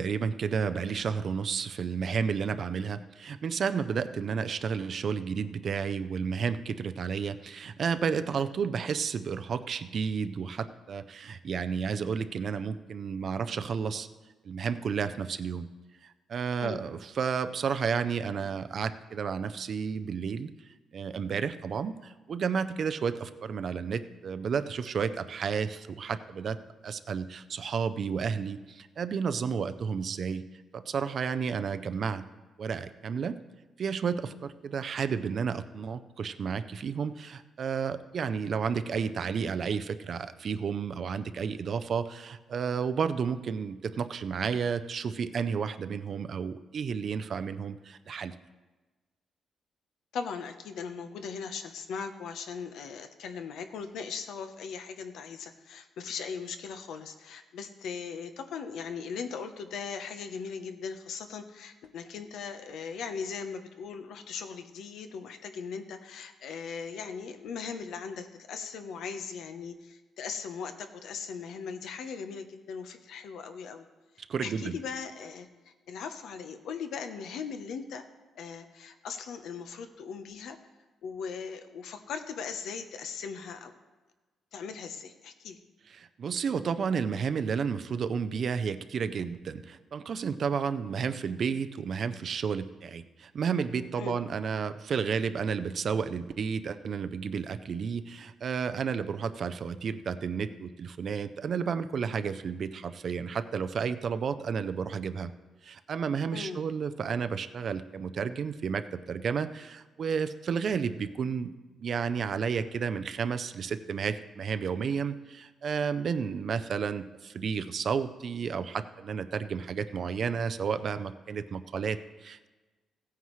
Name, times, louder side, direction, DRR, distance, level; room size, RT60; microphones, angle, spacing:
voice 1, 0.0-14.1 14.4-15.7 16.0-20.5 20.9-26.6 26.8-30.4 30.7-32.3 32.6-33.4 33.8-48.3 74.3-74.8 85.9-105.3 105.6-111.5 111.8-122.5, right 6 dB, 40° right, 11 dB, 0.5 m, -32 dB
voice 2, 50.1-73.9 74.4-78.0 78.3-80.6 81.0-83.8 84.5-85.6 94.0-94.2 106.3-106.6, left 6 dB, 75° left, 8 dB, 0.9 m, -39 dB
16.5 x 9.3 x 3.2 m, 1.2 s
cardioid pair, 170°, 0 cm